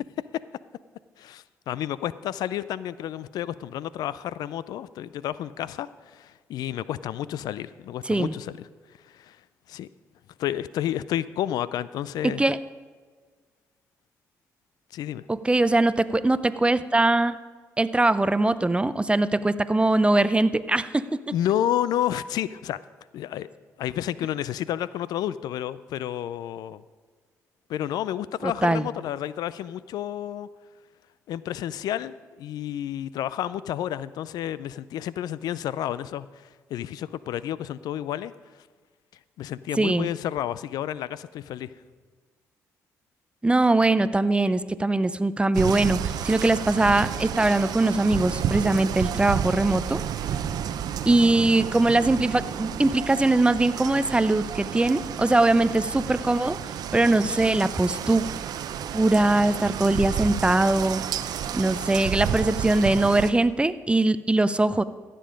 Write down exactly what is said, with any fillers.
A mí me cuesta salir también, creo que me estoy acostumbrando a trabajar remoto. Estoy, yo trabajo en casa y me cuesta mucho salir, me cuesta sí. mucho salir. Sí, estoy, estoy, estoy cómodo acá, entonces... Es que... Sí, dime. Ok, o sea, no te, no te cuesta el trabajo remoto, ¿no? O sea, no te cuesta como no ver gente. No, no, sí, o sea, hay, hay veces en que uno necesita hablar con otro adulto, pero, pero, pero no, me gusta trabajar Total. remoto, la verdad, yo trabajé mucho... en presencial y trabajaba muchas horas, entonces me sentía, siempre me sentía encerrado en esos edificios corporativos que son todos iguales. Me sentía sí. muy, muy encerrado, así que ahora en la casa estoy feliz. No, bueno, también, es que también es un cambio bueno. Sino que la vez pasada estaba hablando con unos amigos precisamente del trabajo remoto y como las implicaciones más bien como de salud que tiene. O sea, obviamente es súper cómodo, pero no sé, la postura, estar todo el día sentado, no sé, la percepción de no ver gente y, y los ojos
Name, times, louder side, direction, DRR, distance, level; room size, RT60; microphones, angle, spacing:
voice 1, 1.2-8.7 9.1-9.4 9.7-9.9 10.4-12.4 14.9-15.2 21.3-22.8 23.1-23.5 23.8-26.8 27.7-30.5 31.3-38.3 39.4-41.7, left 11 dB, 75° left, 17 dB, 0.3 m, -30 dB
voice 2, 12.2-12.6 15.3-17.4 17.8-21.2 28.4-28.9 39.8-40.1 43.4-50.0 51.1-56.6 56.9-58.2 58.9-61.0 61.5-64.8, right 2 dB, 15° right, 15 dB, 0.5 m, -21 dB
sound 1, 45.5-63.3, right 9 dB, 70° right, 0.7 m, -31 dB
15.0 x 7.7 x 5.1 m, 1.5 s
supercardioid pair, 55°, 7 cm